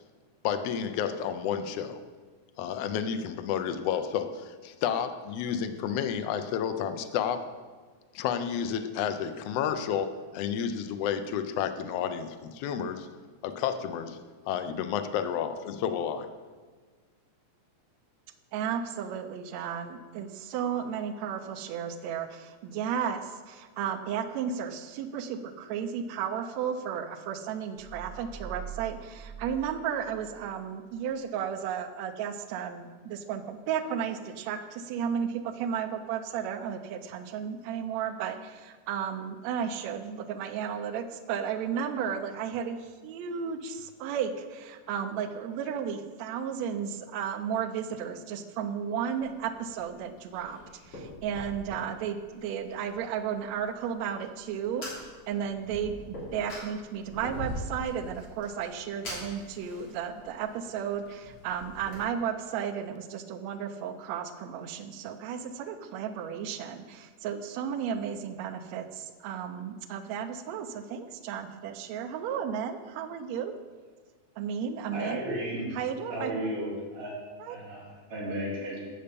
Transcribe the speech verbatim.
by being a guest on one show. Uh, and then you can promote it as well. So stop using, for me, I said all the time, stop trying to use it as a commercial and use it as a way to attract an audience of consumers, of customers. Uh, you've been much better off, and so will I. Absolutely, John. It's so many powerful shares there. Yes, uh, backlinks are super, super crazy powerful for, for sending traffic to your website. I remember I was, um, years ago, I was a, a guest on this one, back when I used to check to see how many people came to my website. I don't really pay attention anymore, but, um, and I should look at my analytics, but I remember like I had a huge spike. Um, like literally thousands uh, more visitors just from one episode that dropped, and uh, they they had, I, re I wrote an article about it too, and then they backlinked me to my website, and then of course I shared the link to the the episode um, on my website, and it was just a wonderful cross promotion. So guys, it's like a collaboration. So so many amazing benefits um, of that as well. So thanks, John, for that share. Hello, Amen. How are you? Amin, Amin. Hi, Irene. How you doing? How are you? Uh, Hi. I'm very good.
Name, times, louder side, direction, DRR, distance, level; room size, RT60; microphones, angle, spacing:
voice 1, 0.4-2.0 2.6-7.4 8.1-13.1 13.4-14.2 14.5-16.3, left 8 dB, 80° left, 8 dB, 1.4 m, -31 dB
voice 2, 18.5-50.6 50.9-54.9 55.3-73.6 74.4-75.3 75.7-76.3 77.4-77.6, right 8 dB, 75° right, 7 dB, 1.8 m, -34 dB
sound 1, 27.8-30.5, right 8 dB, 10° left, 2.3 m, -43 dB
Fire, 49.0-62.0, equal, 50° left, 4.5 m, -44 dB
voice 3, 74.9-75.7 76.1-77.1 77.5-78.8, right 1 dB, 45° right, -8 dB, 4.7 m, -34 dB
15.5 x 5.5 x 5.2 m, 1.5 s
omnidirectional pair, 3.6 m